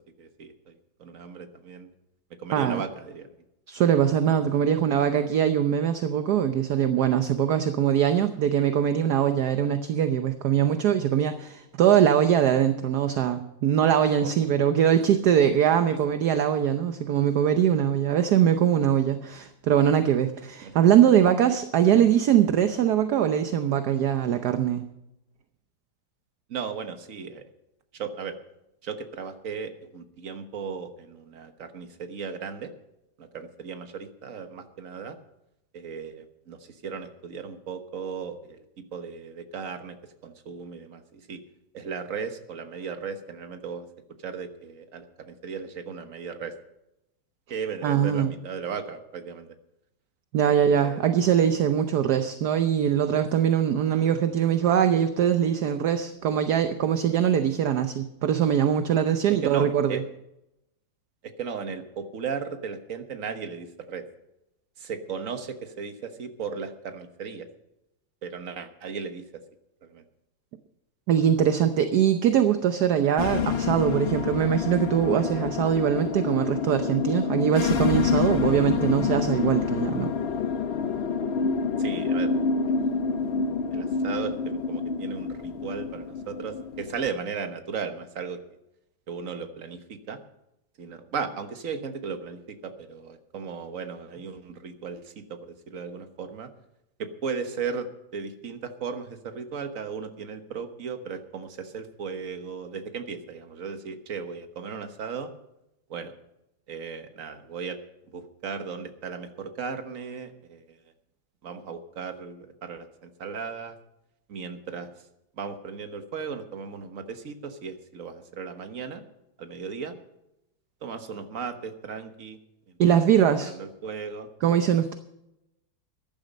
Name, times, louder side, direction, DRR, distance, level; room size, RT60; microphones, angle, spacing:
voice 1, 0.2-1.9 2.4-3.3 14.2-14.3 15.9-16.0 20.6-20.7 26.5-27.4 27.9-28.4 28.8-32.7 33.2-35.2 35.7-38.6 38.9-40.0 40.2-41.4 41.7-43.9 44.2-46.5 47.5-49.5 50.5-51.0 59.4-60.0 61.2-64.0 64.8-67.5 68.2-69.4 69.8-70.0 81.8-82.3 83.7-88.4 89.1-90.2 90.8-96.5 97.0-105.3 105.9-106.1 106.7-107.8 108.1-110.8 111.4-113.8 114.3-114.9 115.3-119.0 119.4-119.9 120.8-122.4 122.7-123.0 123.4-124.3, right 6 dB, 45° right, 8 dB, 1.6 m, -36 dB
voice 2, 3.7-24.9 47.8-48.3 50.3-60.0 71.1-80.1 122.8-123.5 124.4-124.9, right 9 dB, 65° right, 9 dB, 1.2 m, -22 dB
sound 1, 73.2-87.1, left 5 dB, 70° left, 0.5 m, -27 dB
14.5 x 11.5 x 5.3 m, 0.87 s
omnidirectional pair, 2.1 m